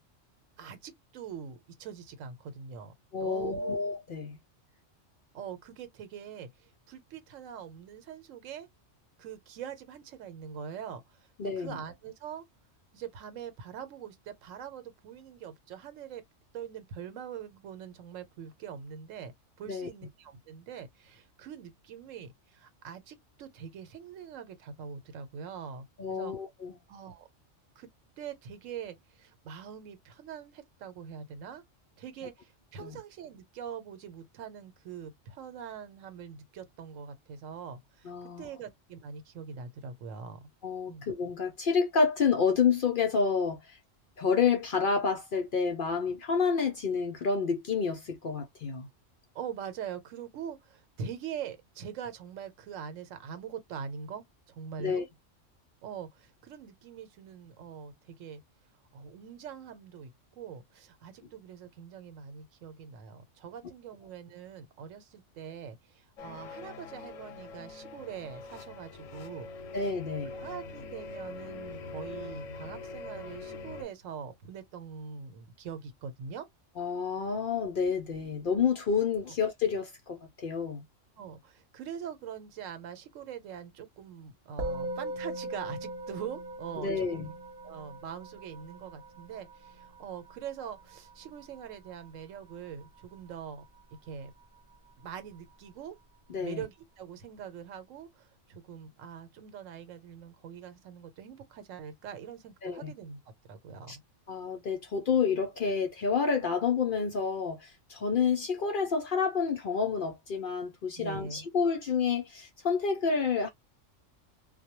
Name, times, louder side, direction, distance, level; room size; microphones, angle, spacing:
voice 1, 0.6-3.8 5.3-8.7 9.2-11.2 11.6-12.4 12.9-16.2 16.5-19.3 19.6-26.3 26.9-27.3 27.8-27.9 28.2-31.6 32.0-38.1 38.4-40.5 40.9-41.1 49.3-55.1 55.8-58.4 58.9-69.5 70.3-76.5 81.2-87.3 87.6-93.6 94.0-94.3 95.0-96.0 96.4-103.2 103.5-103.9 111.0-111.5, right 7 dB, 85° right, 1.0 m, -43 dB
voice 2, 3.1-4.4 11.4-11.7 19.7-19.9 26.0-26.7 32.8-33.0 38.0-38.5 40.6-43.8 44.2-48.9 54.8-55.0 69.7-70.3 76.8-80.9 86.8-87.3 96.3-96.6 102.6-102.9 103.9-104.0 104.3-113.5, left 5 dB, 55° left, 0.6 m, -29 dB
sound 1, 66.2-73.9, left 3 dB, 85° left, 1.0 m, -43 dB
Musical instrument, 84.6-94.1, right 1 dB, 55° right, 0.4 m, -42 dB
2.2 x 2.1 x 2.8 m
omnidirectional pair, 1.3 m